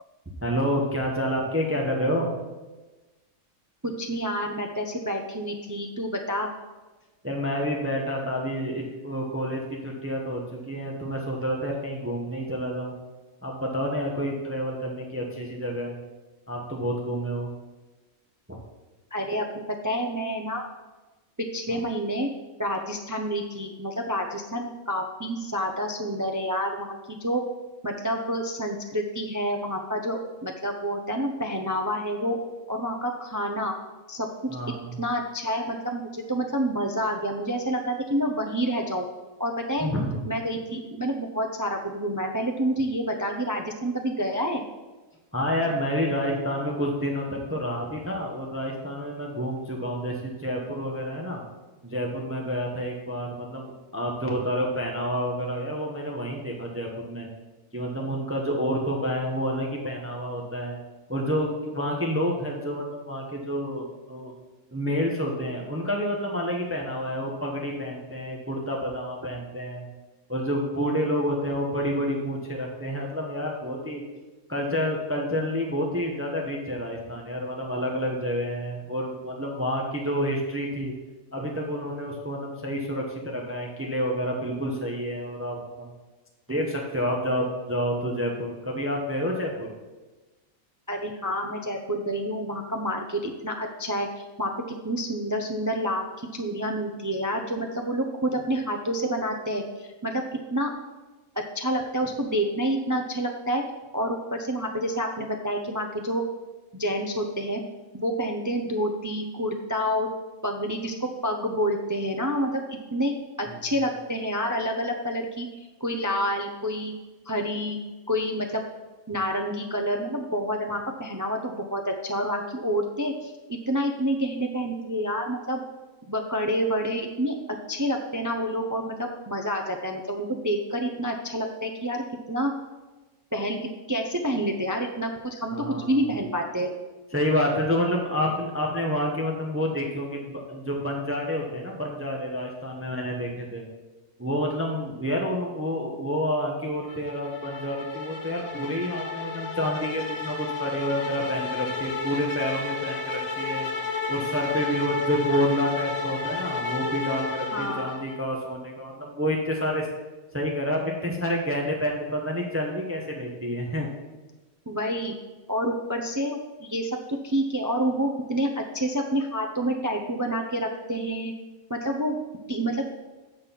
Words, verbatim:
Hello, क्या चाल आपके? क्या कर रहे हो? कुछ नहीं यार, मैं तो ऐसी बैठी हुई थी। तू बता। यार मैं भी बैठा था अभी। एक कॉलेज की छुट्टियां तो हो चुकी हैं, तो मैं सोच रहा था यार कहीं घूमने ही चला जाऊं। आप बताओ ना यार, कोई ट्रेवल करने की अच्छी सी जगह है। आप तो बहुत घूमे हो। अरे अभी पता है, मैं ना पिछले महीने राजस्थान गई थी। मतलब राजस्थान काफी ज्यादा सुंदर है यार। वहाँ की जो मतलब संस्कृति है, वहाँ का जो मतलब वो होता है ना, पहनावा है वो, और वहाँ का खाना, सब कुछ हाँ। इतना अच्छा है। मतलब मुझे तो मतलब मजा आ गया। मुझे ऐसा लग रहा था कि मैं वहीं रह जाऊं। और पता है, मैं गई थी, मैंने बहुत सारा कुछ घूमा है। पहले तू मुझे ये बता कि राजस्थान कभी गया है? हाँ यार, मैं भी राजस्थान में कुछ दिनों तक तो रहा भी था, और राजस्थान में मैं घूम चुका हूँ। जैसे जयपुर वगैरह है ना। जयपुर में गया था एक बार। मतलब आप जो बता रहे हो पहनावा वगैरह, यार वो मैंने वहीं देखा जयपुर में। कि मतलब उनका जो औरतों का है वो अलग ही पहनावा होता है। और जो वहाँ के लोग हैं, जो मतलब वहाँ के जो मेल्स होते हैं, उनका भी मतलब अलग ही पहनावा है। वो पगड़ी पहनते हैं, कुर्ता पजामा पहनते हैं। और जो बूढ़े लोग होते हैं वो बड़ी बड़ी मूछें रखते हैं। मतलब यार बहुत ही कल्चर कल्चरली बहुत ही ज्यादा रिच है राजस्थान यार। मतलब अलग अलग जगह हैं, और मतलब वहाँ की जो हिस्ट्री थी, अभी तक उन्होंने उसको मतलब सही सुरक्षित रखा है। किले वगैरह बिल्कुल सही है। और आप मतलब देख सकते हो, आप जाओ जाओ तो जयपुर। कभी आप गए हो जयपुर? अरे हाँ, मैं जयपुर गई हूँ। वहाँ का मार्केट इतना अच्छा है। वहाँ पे कितनी सुंदर सुंदर लाख की चूड़ियां मिलती है यार, जो मतलब वो लोग खुद अपने हाथों से बनाते हैं। मतलब इतना अच्छा लगता है, उसको देखना ही इतना अच्छा लगता है। और ऊपर से वहां पे जैसे आपने बताया कि वहाँ के जो जेंट्स होते हैं, वो पहनते हैं धोती कुर्ता और पगड़ी, जिसको पग बोलते हैं ना। मतलब इतने अच्छे हाँ। लगते हैं यार, अलग अलग कलर की। कोई लाल, कोई हरी, कोई मतलब नारंगी कलर। मतलब बहुत, वहाँ का पहनावा तो बहुत अच्छा है। और वहाँ की औरतें इतना इतने गहने पहनती है यार। मतलब बड़े बड़े इतने अच्छे लगते हैं ना वो लोग। और मतलब मजा आ जाता है। मतलब उनको देखकर इतना अच्छा लगता है कि यार कितना पहन इत, कैसे पहन लेते हैं यार इतना कुछ। हम तो कुछ भी नहीं हाँ, पहन पाते। सही बात है। जो मतलब आप आपने वहाँ के मतलब वो देखे होंगे, ब- जो बंजारे होते हैं ना, बंजारे राजस्थान में मैंने देखे थे। वो मतलब यार उन वो वो वहाँ की औरतें यार, बंजारों की वो तो यार पूरे ही हाथ में मतलब चांदी के कुछ ना कुछ कड़े वगैरह पहन के रखती है, पूरे पैरों में पहन के रखती है। और सर पे भी वो जो बोरला टाइप का होता है ना, वो भी डाल के रखती है, हाँ। चांदी का सोने का। मतलब वो इतने सारे, सही करा आप, इतने सारे गहने पहन के पता नहीं चल भी कैसे लेती है। वही। और ऊपर से ये सब तो ठीक है, और वो इतने अच्छे से अपने हाथों में टैटू बना के रखते हैं। मतलब वो डी- मतलब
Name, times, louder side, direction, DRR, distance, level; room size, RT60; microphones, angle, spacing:
voice 1, 0.4-2.3 7.2-12.9 13.4-16.0 16.5-17.5 34.5-35.0 39.8-40.2 45.3-51.4 51.8-57.3 57.7-60.8 61.1-64.3 64.7-69.9 70.3-74.0 74.5-80.9 81.3-85.9 86.5-89.7 113.5-113.6 135.5-136.1 137.1-143.7 144.2-153.7 154.1-159.9 160.3-163.9, equal, 10° right, 0 dB, 1.0 m, -29 dB
voice 2, 3.8-6.5 19.1-20.6 21.5-22.3 22.6-27.4 27.8-32.4 32.7-33.7 34.1-34.3 35.0-39.0 39.4-39.9 40.2-44.6 90.9-100.2 100.5-100.7 101.5-103.6 103.9-106.2 106.8-107.6 107.9-110.1 110.4-112.6 112.9-115.5 115.8-116.9 117.3-117.8 118.1-118.6 119.1-123.3 123.7-125.6 126.0-127.3 127.7-132.0 132.3-132.5 133.3-136.7 157.5-157.9 164.7-165.2 165.5-171.3 171.7-172.2 172.5-172.9, equal, 25° right, 3 dB, 0.4 m, -28 dB
sound 1, 146.9-158.2, left 4 dB, 60° left, 1.6 m, -32 dB
7.5 x 6.6 x 5.7 m, 1.2 s
omnidirectional pair, 1.5 m